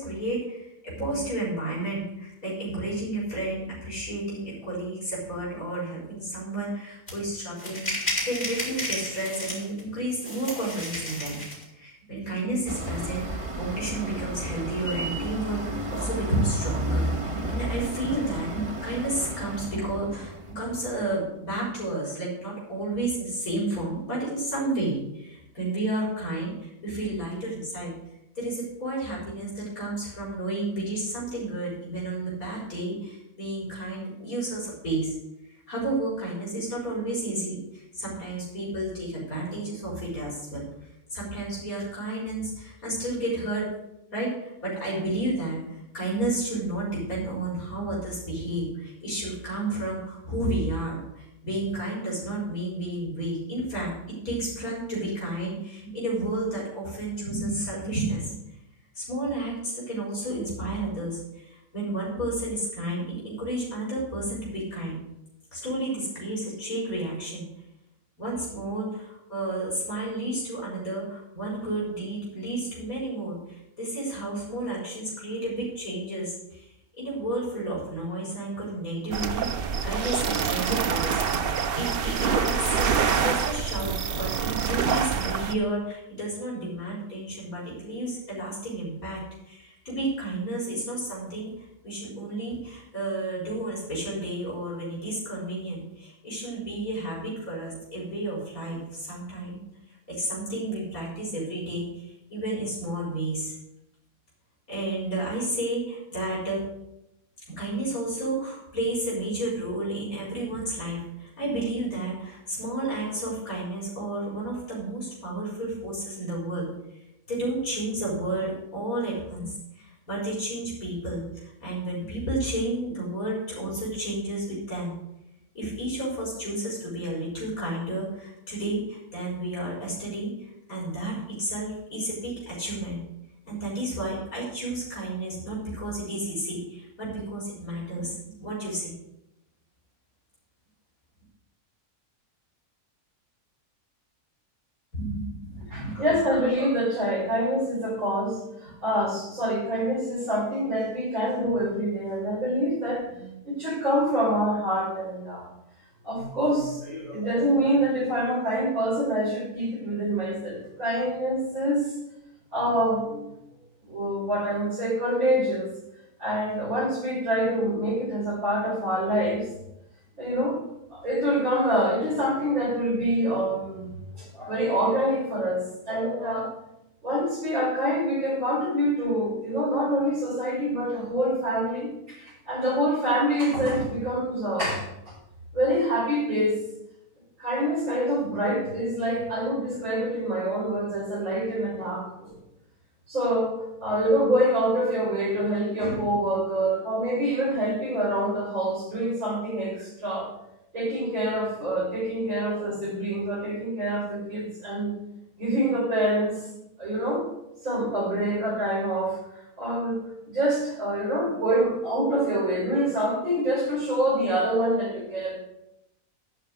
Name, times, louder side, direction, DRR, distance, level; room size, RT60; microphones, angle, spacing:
voice 1, 0.0-11.4 11.7-27.9 28.3-35.1 35.4-40.6 41.1-43.7 44.1-58.4 58.9-65.0 65.5-67.5 68.2-99.6 99.9-103.6 104.7-106.6 107.6-116.7 117.3-125.0 125.5-133.0 133.4-138.9 144.9-146.0, right 1 dB, 65° left, -5 dB, 4.7 m, -31 dB
sound 1, 7.1-7.2 7.6-9.8 10.2-11.6, left 1 dB, 30° left, 4.7 m, -32 dB
sound 2, 12.7-21.0, right 1 dB, 25° right, 1.2 m, -32 dB
sound 3, 79.1-85.5, right 6 dB, 50° right, 0.7 m, -26 dB
voice 2, 145.7-155.5 156.0-161.9 162.5-163.3 163.8-165.7 166.2-169.5 170.2-170.6 170.9-173.8 174.1-176.5 177.0-185.2 185.5-186.6 187.4-192.3 193.1-200.3 200.7-204.9 205.4-206.5 206.8-207.3 207.6-215.3, equal, 65° right, -11 dB, 5.7 m, -26 dB
12.5 x 4.9 x 8.1 m, 0.86 s
omnidirectional pair, 1.6 m